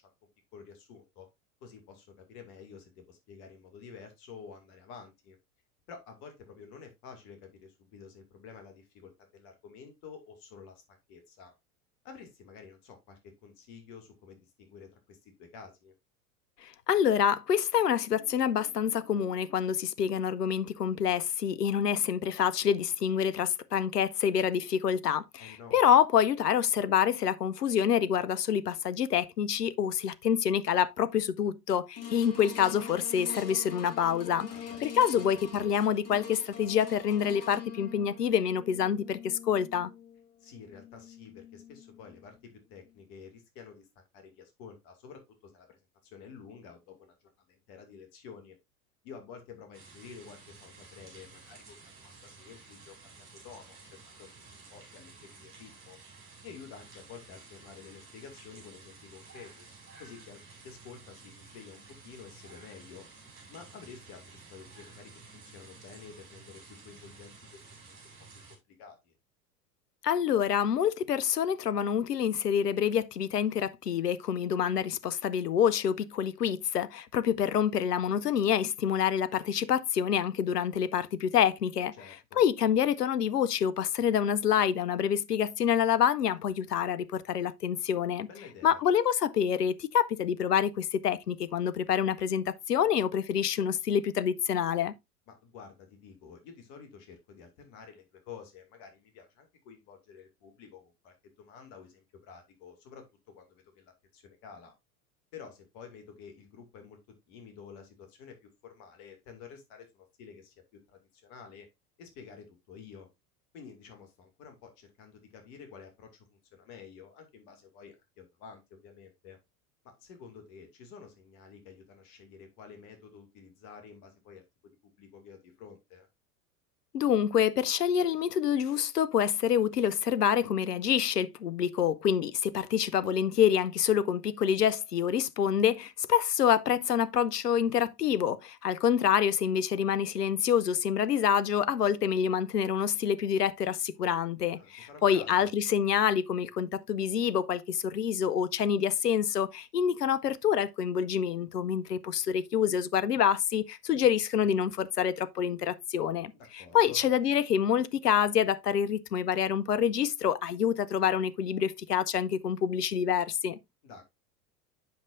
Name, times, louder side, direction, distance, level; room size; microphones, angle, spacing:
voice 1, 0.5-1.3 1.6-5.4 5.9-11.5 12.0-15.9 25.4-25.8 34.5-35.7 40.4-48.6 49.0-56.0 56.4-59.7 60.0-63.1 63.5-68.0 68.5-69.1 81.9-82.4 88.2-88.8 95.3-103.0 103.3-104.7 105.3-110.5 110.9-111.7 112.0-113.1 113.5-119.4 119.8-126.1 144.5-145.5 156.3-157.0 163.8-164.0, left 6 dB, 50° left, 2.3 m, -50 dB
voice 2, 16.6-34.5 34.8-39.9 70.0-81.9 82.4-88.3 88.6-94.9 126.9-156.3 156.7-163.6, left 9 dB, 85° left, 0.7 m, -27 dB
sound 1, 32.0-42.4 42.9-43.0, left 8 dB, 30° left, 2.2 m, -44 dB
sound 2, 49.7-68.6, right 4 dB, 25° right, 4.0 m, -53 dB
8.0 x 6.5 x 2.5 m
hypercardioid pair, 85°, 47 cm